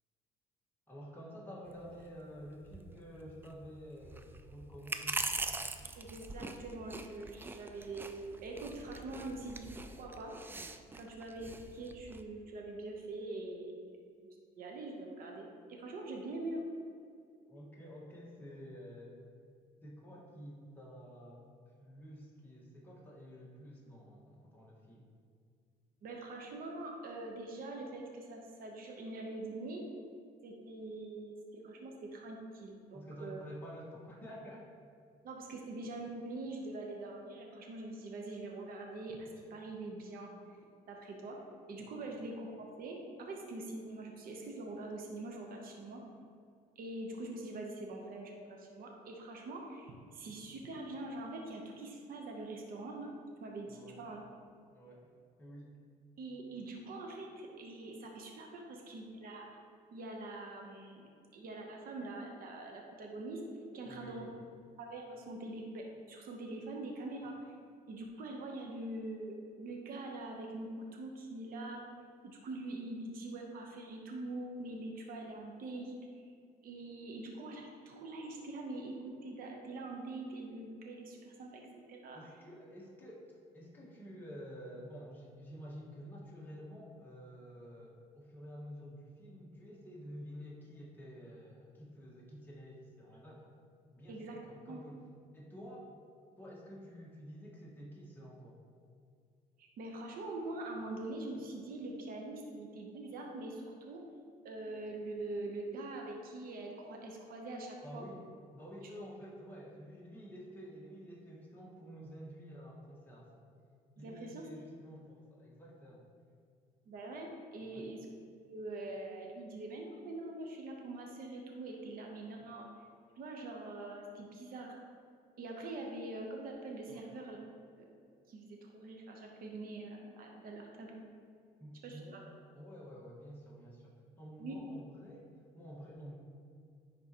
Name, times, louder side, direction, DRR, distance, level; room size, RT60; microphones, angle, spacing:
voice 1, 0.9-5.3 17.5-19.2 19.8-21.4 21.8-25.1 32.9-34.7 53.7-54.0 54.2-54.3 54.7-55.1 55.4-55.7 63.9-64.3 82.1-93.5 93.9-95.0 95.3-95.9 96.4-98.6 107.8-108.2 108.5-113.4 113.9-116.1 117.6-117.9 122.4-122.5 126.9-127.0 131.6-132.2 132.5-136.1, equal, 10° left, -6 dB, 1.6 m, -50 dB
sound 1, 1.7-12.2, right 3 dB, 15° right, 0.3 m, -43 dB
voice 2, 6.0-10.4 10.9-13.7 14.2-14.3 14.6-16.7 26.0-29.9 30.4-33.4 35.2-40.3 40.9-41.4 41.7-46.0 46.8-53.1 53.4-54.2 56.2-59.5 59.9-63.4 63.7-64.3 64.8-67.6 67.9-71.8 72.2-76.3 76.6-82.2 94.1-94.4 94.7-94.8 99.6-104.0 104.4-108.0 114.0-114.5 116.9-118.1 118.5-122.7 123.2-124.8 125.4-127.4 127.8-127.9 128.3-131.0 131.8-132.2 134.4-134.6, right 2 dB, 60° right, 1 dB, 1.0 m, -44 dB
10.5 x 3.9 x 3.0 m, 2.2 s
cardioid pair, 110°, 17 cm